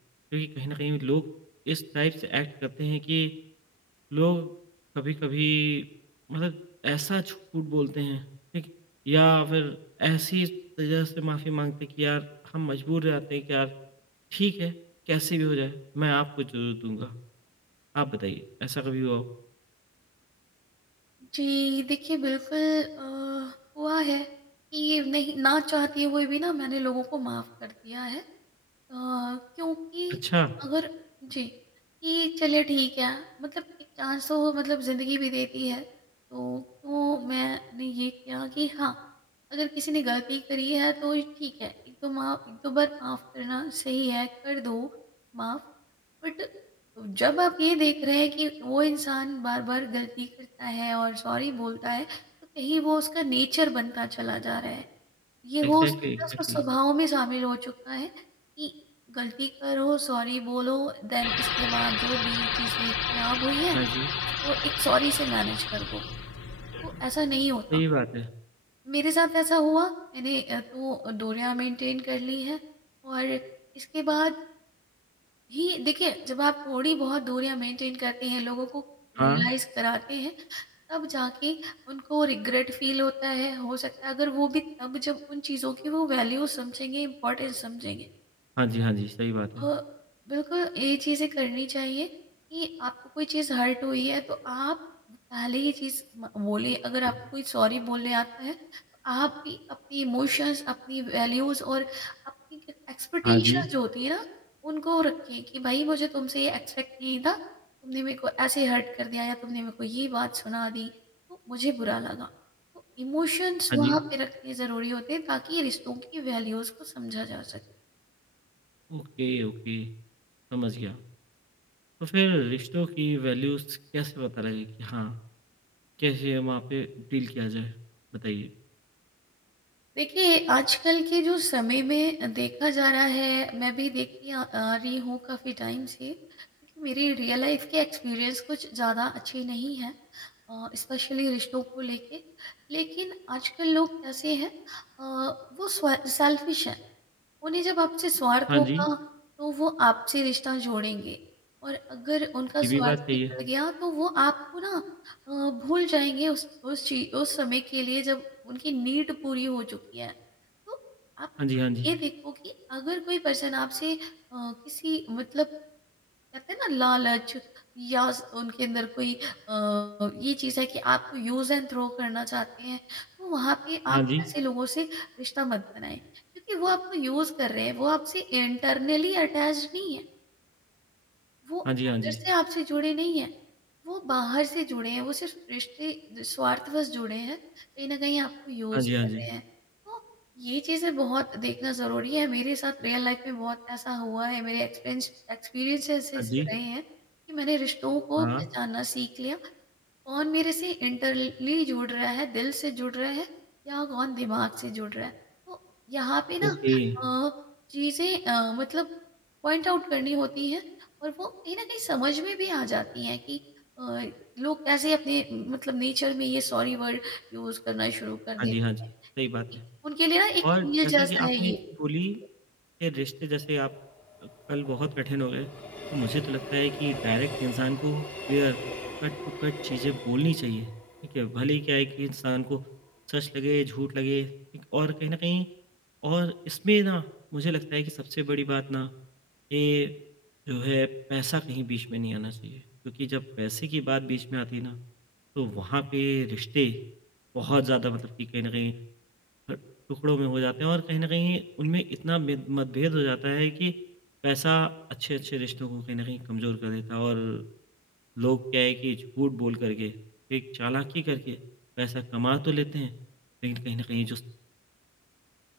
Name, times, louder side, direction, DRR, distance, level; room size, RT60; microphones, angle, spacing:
voice 1, 0.3-1.3 1.7-3.3 4.1-4.5 5.0-5.8 6.3-6.6 6.8-8.2 8.5-8.7 9.1-10.5 10.8-12.2 12.5-13.7 14.3-14.7 15.1-17.1 17.9-19.3 30.2-30.5 55.6-56.2 56.5-56.6 63.7-64.1 67.7-68.3 79.2-79.5 88.6-89.7 103.2-103.7 113.7-114.0 118.9-119.9 120.5-121.0 122.0-125.1 126.0-127.7 128.2-128.5 148.5-148.9 152.6-153.3 161.4-161.9 173.9-174.2 181.6-182.2 188.7-189.3 196.1-196.5 198.2-198.5 206.4-207.0 218.4-218.8 219.2-219.6 220.4-221.5 221.8-222.2 222.8-223.7 224.2-225.5 225.9-228.6 229.0-229.1 229.4-230.7 231.1-232.6 233.1-235.5 236.0-237.1 237.3-238.9 239.5-239.9 240.5-242.6 243.0-244.8 245.4-246.8 247.3-248.7 249.9-253.7 254.2-254.7 255.0-257.4 258.2-259.9 260.3-261.4 261.8-262.9 263.4-264.2, right 2 dB, 70° right, 9 dB, 1.8 m, -27 dB
voice 2, 21.3-24.3 24.7-28.2 28.9-30.2 30.6-30.9 31.2-31.5 32.0-33.6 34.0-35.8 36.3-39.0 39.5-44.9 45.3-45.6 46.2-46.5 47.0-52.2 52.6-54.8 55.4-58.1 58.6-58.7 59.1-63.8 64.4-66.0 66.8-67.8 68.9-72.6 73.0-73.5 73.7-74.4 75.5-78.8 79.2-88.1 89.6-89.8 90.3-92.1 92.5-94.8 95.1-102.1 102.5-102.6 102.9-104.3 104.6-107.4 107.8-110.9 111.5-112.3 113.0-117.6 130.0-136.2 136.8-146.8 147.4-149.0 149.4-151.2 151.6-153.0 153.3-160.1 160.7-160.8 161.2-161.3 161.8-165.5 166.3-167.4 167.8-176.0 176.5-180.0 181.5-181.7 182.0-183.3 183.8-187.4 187.8-188.9 189.1-189.4 189.9-190.0 190.4-196.8 197.3-198.3 198.5-199.4 200.1-203.3 203.7-205.1 205.5-205.6 205.9-207.3 207.7-208.9 209.4-210.6 211.0-213.4 213.8-218.5 219.8-221.6, right 1 dB, 20° right, 5 dB, 2.7 m, -29 dB
sound 1, 61.2-67.8, left 8 dB, 70° left, 1.0 m, -31 dB
Train, 223.4-232.5 232.9-233.0, left 1 dB, 10° left, 2.7 m, -40 dB
24.5 x 20.0 x 9.6 m, 0.67 s
head